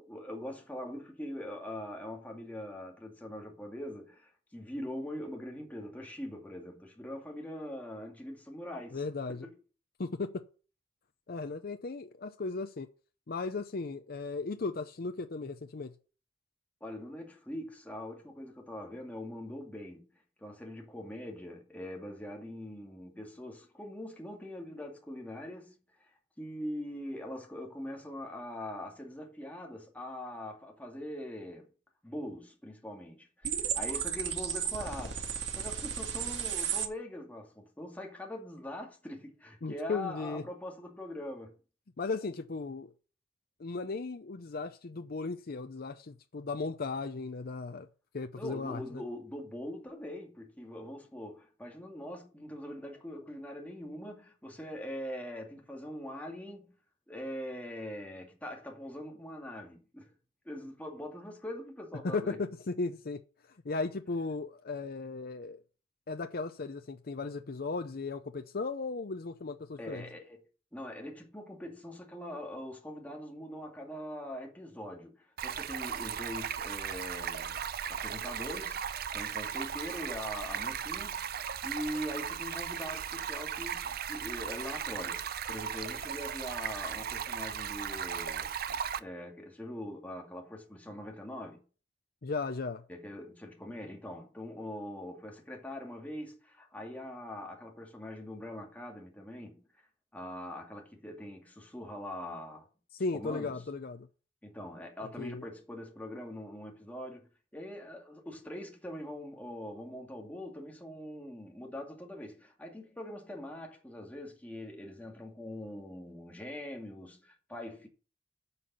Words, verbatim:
Eu eu gosto de falar muito porque, ah, é uma família tradicional japonesa que virou uma uma grande empresa. Toshiba, por exemplo. Toshiba é uma família antiga de samurais. Verdade. É, né? Tem, tem as coisas assim. Mas assim, é, e tu, tá assistindo o que também recentemente? Olha, no Netflix, a última coisa que eu tava vendo é o Mandou Bem, que é uma série de comédia é, baseada em pessoas comuns que não têm habilidades culinárias, que elas co- começam a, a ser desafiadas a fa- fazer bolos, principalmente. Aí são aqueles bolos decorados. Só que as pessoas são, são leigas no assunto, então sai cada desastre, que é a, a Entendi. proposta do programa. Mas assim, tipo, não é nem o desastre do bolo em si, é o desastre, tipo, da montagem, né? Da... Porque é pra fazer Não, uma do, arte, né? do, do bolo também, porque vamos supor, imagina nós que não temos habilidade cu- culinária nenhuma, você é, tem que fazer um alien é, que tá, que tá pousando com uma nave. Eles botam essas coisas pro pessoal fazer. Sim, sim. E aí, tipo, é... é daquelas séries assim que tem vários episódios e é uma competição ou eles vão chamando pessoas diferentes? É, é, não, ela é tipo uma competição, só que ela, os convidados mudam a cada episódio. Então você tem os dois é, apresentadores, tem a solteira e a, a mocinha, e aí você tem um convidado especial que, que é aleatório. Por exemplo, eu cheguei a ver a- uma personagem do. É, você já viu aquela Força Policial noventa e nove? Já, já. Que é aquele show de comédia, então. Então, o, foi a secretária uma vez, aí a, aquela personagem do Umbrella Academy também, a, aquela que te- tem, que sussurra lá os Sim, tô ligado, tô comandos. ligado. Então, é, ela também já Ok. participou desse programa num, num episódio. E aí, eh, os três que também vão, ó, vão montar o bolo também são mudados a toda vez. Aí tem programas temáticos, às vezes, que ele- eles entram com gêmeos, pai e filho.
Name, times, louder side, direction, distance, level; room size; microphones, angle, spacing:
voice 1, 0.0-9.0 9.3-9.5 16.8-20.1 20.4-26.1 26.4-31.7 32.0-35.3 35.5-41.6 48.3-56.7 57.1-60.1 60.5-62.4 69.8-70.4 70.7-91.6 92.9-99.7 100.1-102.7 103.1-103.6 104.4-117.9, left 1 dB, 10° left, 2.3 m, -42 dB
voice 2, 8.9-9.5 10.0-10.5 11.3-12.9 13.3-15.9 39.6-40.4 42.0-42.9 43.6-47.9 48.1-49.0 62.0-65.6 66.1-70.0 92.2-92.8 102.9-104.1 105.2-105.4, left 3 dB, 55° left, 0.6 m, -36 dB
sound 1, 33.4-36.9, right 8 dB, 90° right, 2.1 m, -34 dB
Stream, 75.4-89.0, right 8 dB, 55° right, 0.6 m, -37 dB
9.7 x 5.7 x 6.9 m
head